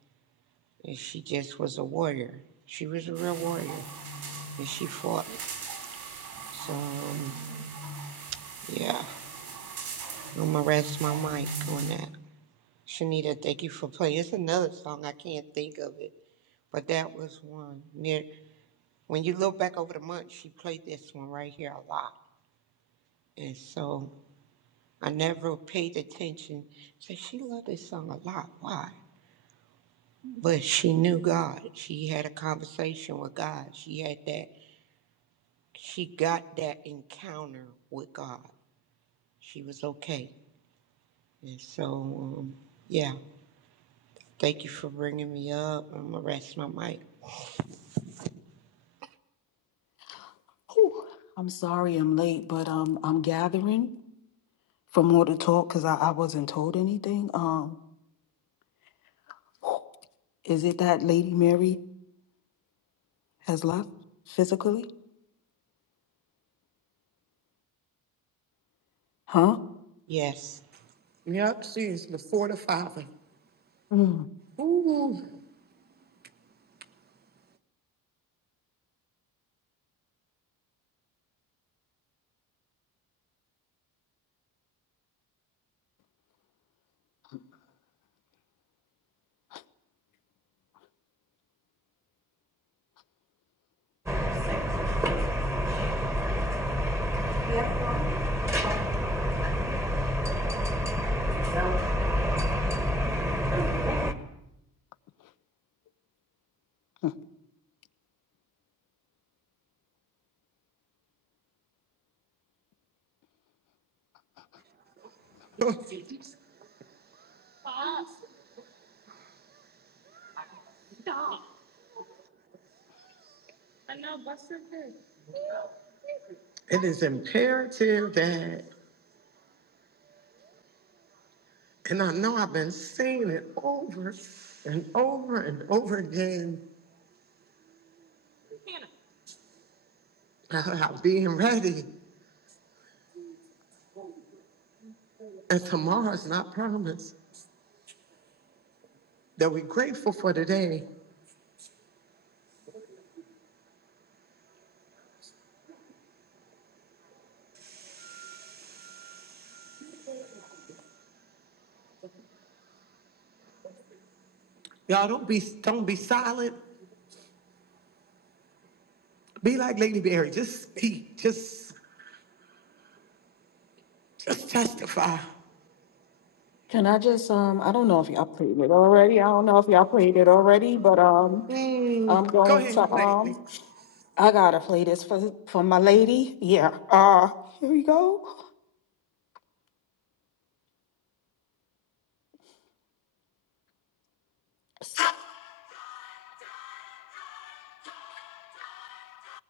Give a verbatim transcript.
And she just was a warrior. She was a real warrior. And she fought. So, um, yeah. I'm going to rest my mic on that. Shanita, thank you for playing. It's another song. I can't think of it. But that was one. Near, when you look back over the month, she played this one right here a lot. And so I never paid attention. So she loved this song a lot. Why? But she knew God. She had a conversation with God. She had that, she got that encounter with God. She was okay. And so, um, yeah. Thank you for bringing me up. I'm going to rest my mic. Whew. I'm sorry I'm late, but um, I'm gathering for more to talk because I, I wasn't told anything. Um, is it that Lady Mary has left physically? Huh? Yes. Yep, she's the four to five. Mm. Ooh. Stop. I know, what's your name? It is imperative that, and I know I've been saying it over and over and over again, about being ready. And tomorrow's not promised. That we're grateful for today. Y'all don't be don't be silent. Be like Lady Mary. Just speak. Just, just testify. Can I just, um, I don't know if y'all played it already. I don't know if y'all played it already, but um, mm, I'm going go ahead, to, um, I gotta play this for, for my lady. Yeah, uh, here we go.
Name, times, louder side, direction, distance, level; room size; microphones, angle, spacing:
voice 1, 0.8-2.4 2.7-3.8 4.6-5.4 6.5-7.4 8.3-9.3 10.3-12.1 12.9-16.1 16.7-18.2 19.1-22.1 23.4-24.1 25.0-28.9 30.2-34.5 35.7-38.4 39.4-40.3 41.4-42.5 42.9-43.2 44.4-47.6 47.9-48.3 70.1-70.6, right 12 dB, 85° right, 1.1 m, -32 dB
sound 1, 3.1-11.9, right 3 dB, 65° right, 6.2 m, -39 dB
voice 2, 50.7-51.0 51.4-53.9 54.9-57.8 59.6-59.8 60.4-61.8 63.5-63.8 64.3-64.9 69.3-69.6 73.9-74.3 89.5-89.6 107.0-107.1 176.7-181.4 182.1-183.6 184.2-187.3 187.6-188.4 194.8-199.4, left 13 dB, 60° left, 0.9 m, -22 dB
voice 3, 71.3-73.1 74.6-75.2 115.6-116.3 117.6-118.1 119.1-119.3 120.1-120.6 121.1-121.4 122.0-122.1 123.0-123.1 123.9-124.9 125.3-125.7 126.0-126.4 126.7-128.6 131.8-136.6 138.6-138.9 140.5-141.9 143.1-143.4 144.0-144.1 144.8-144.9 145.2-147.1 149.4-150.8 152.7-152.9 157.6-160.8 163.6-163.7 164.9-166.5 167.1-167.2 169.4-171.7 172.0-172.2 174.2-175.3 181.5-182.2 182.4-183.3 183.8-183.9, right 6 dB, 25° right, 1.0 m, -29 dB
sound 2, 94.1-104.1, equal, 5° right, 1.5 m, -28 dB
20.0 x 19.0 x 9.5 m
cardioid pair, 170°, 37 cm